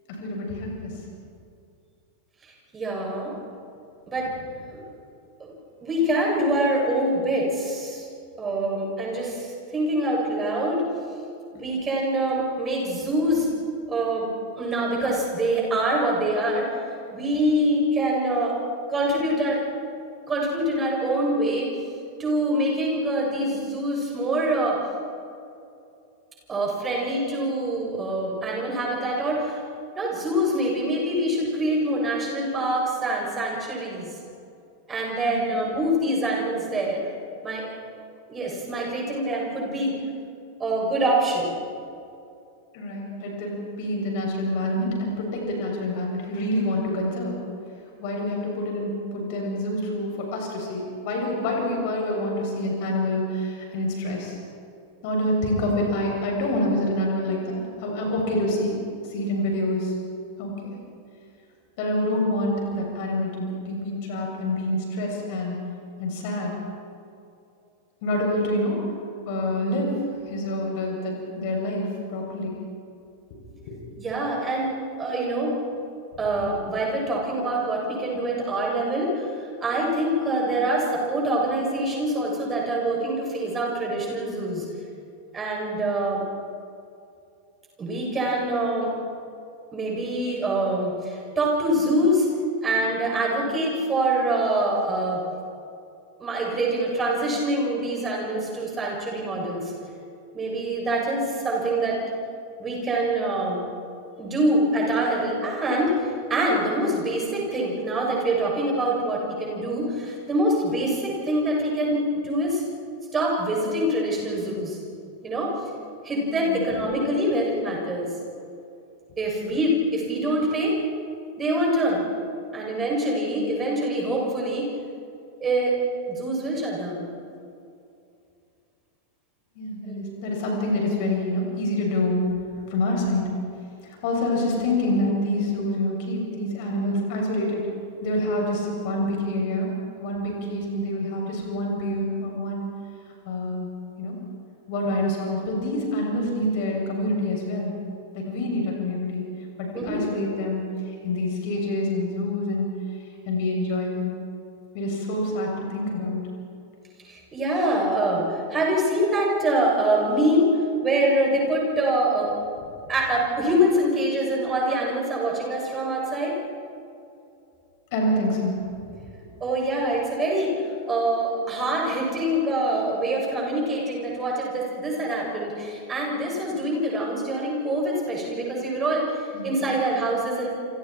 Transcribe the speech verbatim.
Auf ihre Yes. Yeah, but we can do our own bits. Um, I'm just thinking out loud. We can um, make zoos uh, now because they are what they are. We can uh, contribute our contribute in our own way to making uh, these zoos more uh, uh, friendly to uh, animal habitat, or not zoos, maybe maybe we should create more national parks and sanctuaries, and then uh, move these animals there. My Yes, migrating them could be a good option. Right. Let them be in the natural environment and protect the natural environment if we really want to conserve. Why do we have to put it in, put them in zoos to, for us to see? Why do why do we why do I want to see an animal in its stress? Now that I think of it, I, I don't want to visit an animal like that. I, I'm okay to see see it in videos. Okay. That I don't want that animal to be, be trapped and being stressed and, and sad. Not able to, you know, uh, live his or the, the, their life properly. Yeah, and uh, you know, uh, while we're talking about what we can do at our level, I think uh, there are support organizations also that are working to phase out traditional zoos, and uh, we can uh, maybe um talk to zoos and advocate for uh, uh, migrating or transitioning these animals to sanctuary models. Maybe that is something that we can um, do at our level. And and the most basic thing, now that we are talking about what we can do, the most basic thing that we can do is stop visiting traditional zoos. You know, hit them economically where it matters. If we if we don't pay, they won't earn, and eventually, eventually, hopefully, uh, zoos will shut down. Yeah, that is, that is something that is very, you know, easy to do from our side. Also, I was just thinking that these zoos, you know, keep these animals isolated. They will have just one big area, one big cage, and they will have just one bear or one, uh, you know, one rhinoceros. But these animals need their community as well. Like we need a community, but we isolate them in these cages, in zoos, and, and we enjoy them. It is so sad to think about. Yeah, uh, have you seen that uh, uh, meme where they put uh, uh, uh, humans in cages and all the animals are watching us from outside? I don't think so. Oh yeah, it's a very uh, hard-hitting uh, way of communicating that what if this this had happened, and this was doing the rounds during COVID, especially because we were all inside our houses and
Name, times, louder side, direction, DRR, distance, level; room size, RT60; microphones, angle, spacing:
voice 1, 0.1-1.0 35.2-35.5 42.7-47.4 48.0-54.4 55.0-58.8 59.1-59.9 60.4-60.7 61.8-65.6 66.0-66.5 68.0-68.8 69.2-72.6 73.6-73.8 116.4-116.7 129.6-132.2 132.5-133.3 134.0-137.6 138.0-139.7 140.0-142.7 143.2-143.7 144.0-144.2 144.7-147.7 148.1-149.3 149.6-150.7 151.0-152.8 153.3-154.2 154.7-156.2 167.9-168.9 179.3-179.5, left 1 dB, 50° left, 0 dB, 7.3 m, -27 dB
voice 2, 2.4-3.3 4.1-4.3 4.7-4.9 5.4-5.5 5.8-8.1 8.4-10.8 11.5-13.5 13.9-14.3 14.6-16.7 17.1-18.6 18.9-19.6 20.3-21.7 22.2-24.8 26.5-29.6 29.9-34.1 34.9-37.0 37.4-37.8 38.3-40.0 40.6-41.5 74.0-75.5 76.2-84.7 85.3-86.2 87.8-88.9 89.7-92.3 92.6-95.2 96.2-99.7 100.3-102.0 102.6-103.6 104.2-112.6 113.1-114.8 115.2-115.5 116.0-118.1 119.2-120.8 121.4-122.0 122.5-124.7 125.4-125.8 126.1-127.1 129.9-130.1 149.7-150.0 157.1-160.5 160.8-162.3 162.9-166.4 169.4-170.6 170.9-180.5, right 1 dB, 20° right, -2 dB, 7.1 m, -25 dB
28.5 x 26.5 x 4.6 m, 2.6 s
figure-of-eight pair, 90°, 0 cm